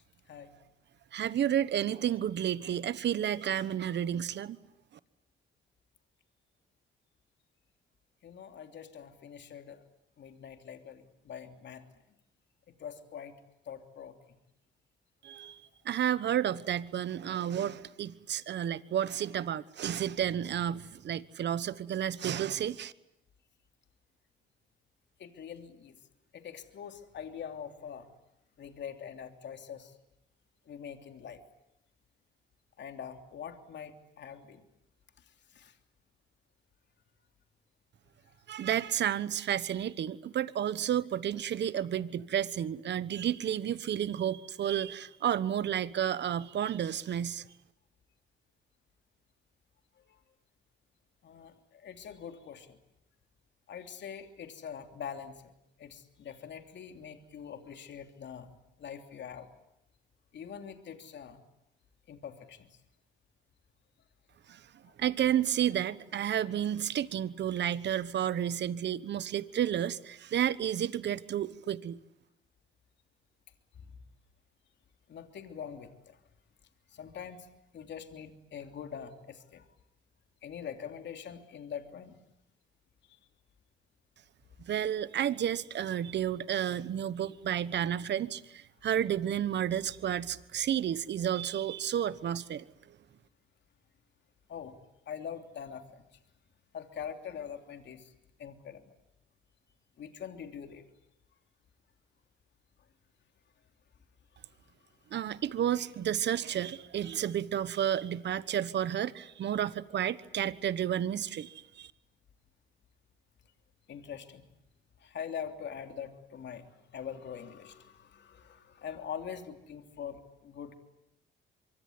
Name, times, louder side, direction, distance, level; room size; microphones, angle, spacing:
voice 1, 1.1-4.6 15.2-22.9 38.5-47.4 65.0-72.0 84.7-92.6 105.1-111.9, right 10 dB, 60° right, 1.2 m, -31 dB
voice 2, 8.2-9.8 10.2-11.8 12.8-13.4 13.6-14.4 25.2-25.9 26.3-28.1 28.6-29.9 30.7-31.4 32.8-34.6 35.5-35.8 41.7-41.8 50.1-50.2 51.2-52.8 53.7-55.5 55.8-59.5 60.3-61.4 62.1-62.7 73.8-74.0 75.1-76.2 76.9-77.5 77.7-79.6 80.4-82.2 94.5-94.7 95.1-96.0 96.7-98.1 98.4-98.8 100.0-100.8 113.9-114.5 115.0-120.8, left 8 dB, 65° left, 3.2 m, -44 dB
24.5 x 24.0 x 9.5 m
cardioid pair, 90°, 20 cm